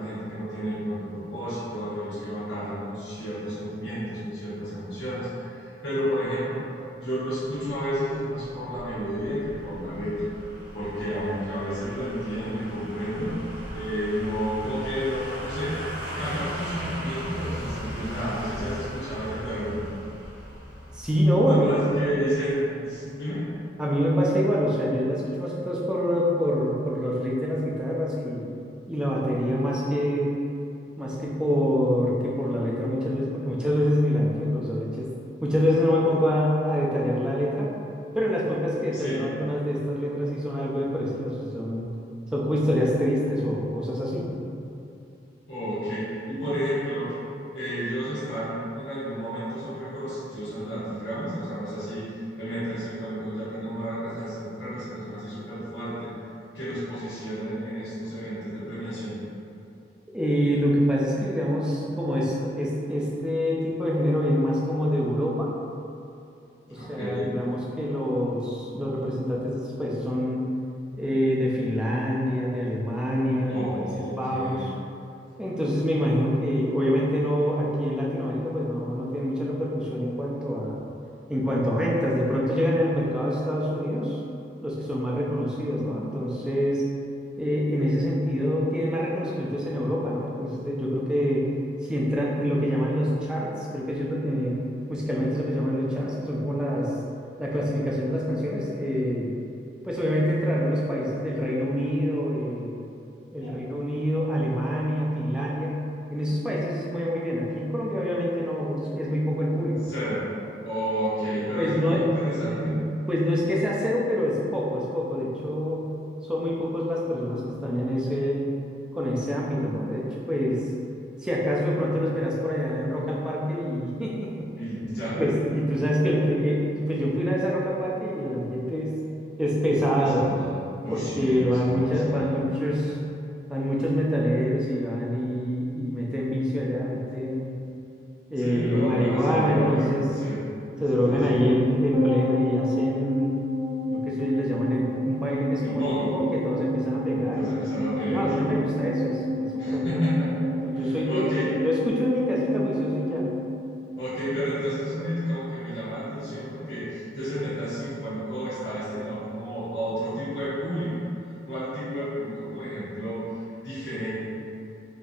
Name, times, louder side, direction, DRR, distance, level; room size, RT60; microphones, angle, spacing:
voice 1, 0.0-6.6 7.0-10.3 10.7-13.4 13.7-15.8 16.1-19.8 21.4-23.4 38.9-39.2 45.5-47.1 47.5-52.1 52.4-56.1 56.5-59.2 66.7-67.3 73.5-74.7 103.4-103.5 109.9-110.2 110.6-112.7 124.6-125.2 130.0-130.6 130.8-132.3 138.4-140.4 140.9-141.4 145.6-146.1 147.3-148.5 149.6-150.4 150.7-151.5 154.0-161.0 161.3-164.2, equal, 85° left, -12 dB, 1.2 m, -31 dB
sound 1, 8.1-22.6 22.9-23.0, equal, 65° right, 1.1 m, -38 dB
voice 2, 20.9-21.9 23.8-28.4 28.9-30.3 31.0-35.1 35.4-37.7 38.1-41.9 42.3-44.3 60.1-65.5 66.7-70.4 71.0-73.6 74.2-74.7 75.4-80.8 81.3-84.2 84.6-86.8 87.4-91.5 91.8-94.6 94.9-96.9 97.4-99.3 99.8-102.7 103.3-105.8 106.1-109.8 111.6-112.0 112.4-112.8 113.1-115.9 116.3-118.5 118.9-120.6 121.2-124.5 125.1-128.9 129.4-130.2 130.9-133.0 133.5-137.5 138.3-140.0 140.8-143.3 143.9-145.8 146.1-147.5 148.1-150.0 150.6-151.3 151.6-153.3, equal, 5° right, -5 dB, 0.4 m, -26 dB
sound 2, 141.9-154.5 154.7-154.8, left 1 dB, 25° right, 0.8 m, -29 dB
4.0 x 2.7 x 2.4 m, 2.6 s
head